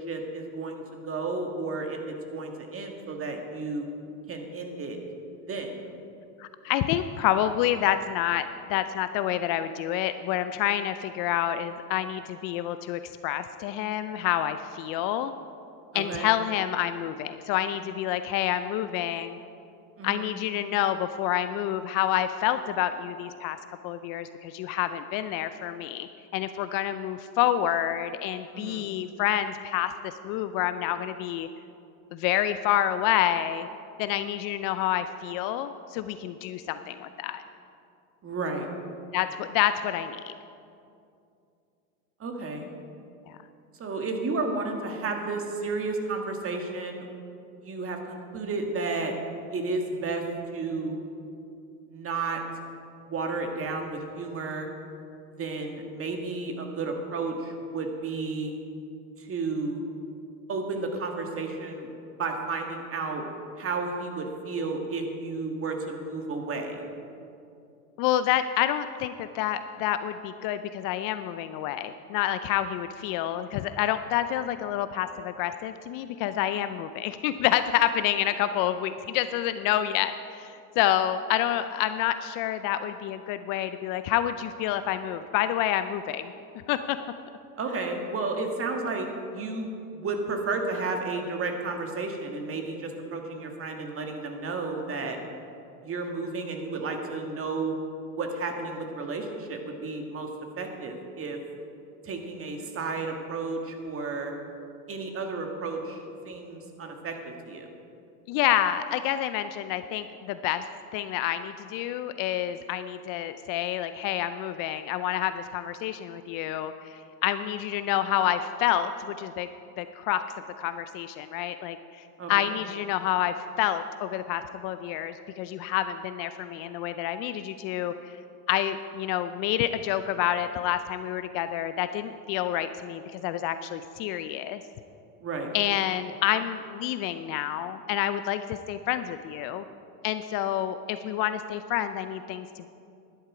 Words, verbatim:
is going to go or if it's going to end so that you can end it then. I think probably that's not that's not the way that I would do it. What I'm trying to figure out is I need to be able to express to him how I feel and Okay. tell him I'm moving. So I need to be like, "Hey, I'm moving. I need Mhm. you to know before I move how I felt about you these past couple of years because you haven't been there for me. And if we're going to move forward and Mhm. be friends past this move where I'm now going to be very far away, then I need you to know how I feel so we can do something with that." Right. That's what that's what I need. Okay. Yeah. So if you are wanting to have this serious conversation, you have concluded that it is best to not water it down with humor, then maybe a good approach would be to open the conversation by finding out how he would feel if you were to move away. Well, that I don't think that that that would be good because I am moving away, not like how he would feel because I don't that feels like a little passive aggressive to me because I am moving. That's happening in a couple of weeks. He just doesn't know yet. So, I don't I'm not sure that would be a good way to be like, "How would you feel if I moved? By the way, I'm moving." Okay. Well, it sounds like you would prefer to have a direct conversation and maybe just approaching your friend and letting them know that you're moving and you would like to know what's happening with the relationship would be most effective if taking a side approach or any other approach seems ineffective to you. Yeah, like, as I mentioned, I think the best thing that I need to do is I need to say, like, "Hey, I'm moving. I wanna have this conversation with you. I need you to know how I felt," which is the the crux of the conversation, right? Like, "I Okay. need you to know how I felt over the past couple of years because you haven't been there for me in the way that I've needed you to. I, you know, made it a joke about it the last time we were together. That didn't feel right to me because I was actually serious. Right. And I'm leaving now, and I would like to stay friends with you. And so if we wanna stay friends, I need things to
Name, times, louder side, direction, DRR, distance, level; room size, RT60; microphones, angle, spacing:
voice 1, 0.0-3.9 4.3-5.0 5.5-5.8 15.9-16.3 20.0-20.3 28.5-28.9 38.2-38.7 42.2-42.7 43.8-47.1 47.6-49.1 49.5-51.0 51.9-52.4 53.0-54.7 55.4-58.5 59.2-59.8 60.5-61.9 62.2-63.2 63.6-66.9 87.6-95.2 95.8-97.8 98.1-100.3 100.6-101.4 102.0-104.3 104.9-107.7 122.2-122.5 135.2-135.5, right 3 dB, 30° right, 3 dB, 1.7 m, -32 dB
voice 2, 6.4-15.3 15.9-19.4 20.0-23.6 23.8-31.5 32.1-33.7 34.0-37.4 39.1-40.3 68.0-86.3 86.7-87.1 108.3-110.6 110.9-119.5 119.8-120.2 120.6-122.0 122.3-128.2 128.5-134.6 135.5-139.6 140.0-142.7, left 12 dB, 45° left, 11 dB, 0.5 m, -28 dB
12.0 x 11.0 x 4.9 m, 2.5 s
hypercardioid pair, 105°, 45 cm